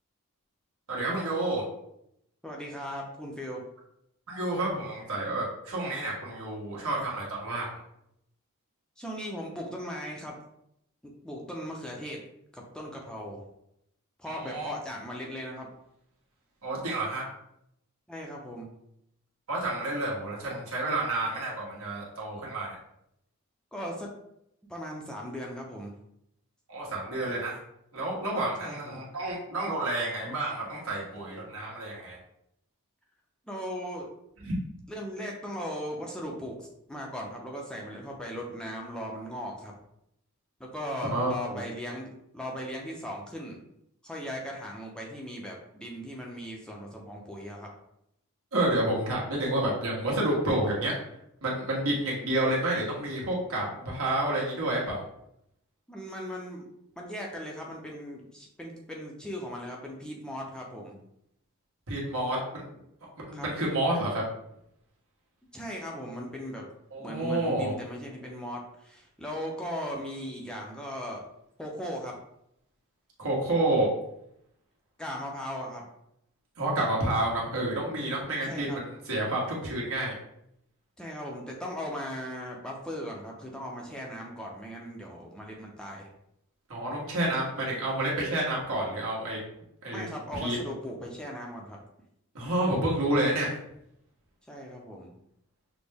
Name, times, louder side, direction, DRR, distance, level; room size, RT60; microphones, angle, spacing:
voice 1, 0.9-1.7 4.3-7.7 14.3-14.7 16.6-17.3 19.5-22.8 26.7-27.6 27.9-32.2 34.4-34.5 41.1-41.6 48.5-51.0 51.4-55.0 61.9-62.7 63.2-64.2 66.9-67.7 73.2-73.9 76.6-80.1 86.7-89.4 89.8-90.0 90.4-90.6 92.3-93.5, right 1 dB, 70° right, -4 dB, 1.4 m, -29 dB
voice 2, 2.4-3.6 9.0-10.4 11.0-12.2 12.5-13.4 14.2-15.7 18.1-18.7 23.7-24.1 24.7-25.9 28.6-29.0 33.5-34.1 34.9-39.7 40.6-43.6 44.0-47.7 55.9-56.7 57.0-61.0 63.3-63.5 65.5-66.7 67.0-71.2 71.6-72.2 75.0-75.8 78.4-78.8 81.0-86.1 89.9-91.8 94.5-95.1, equal, 5° left, -2 dB, 0.6 m, -38 dB
6.1 x 2.1 x 3.5 m, 0.78 s
head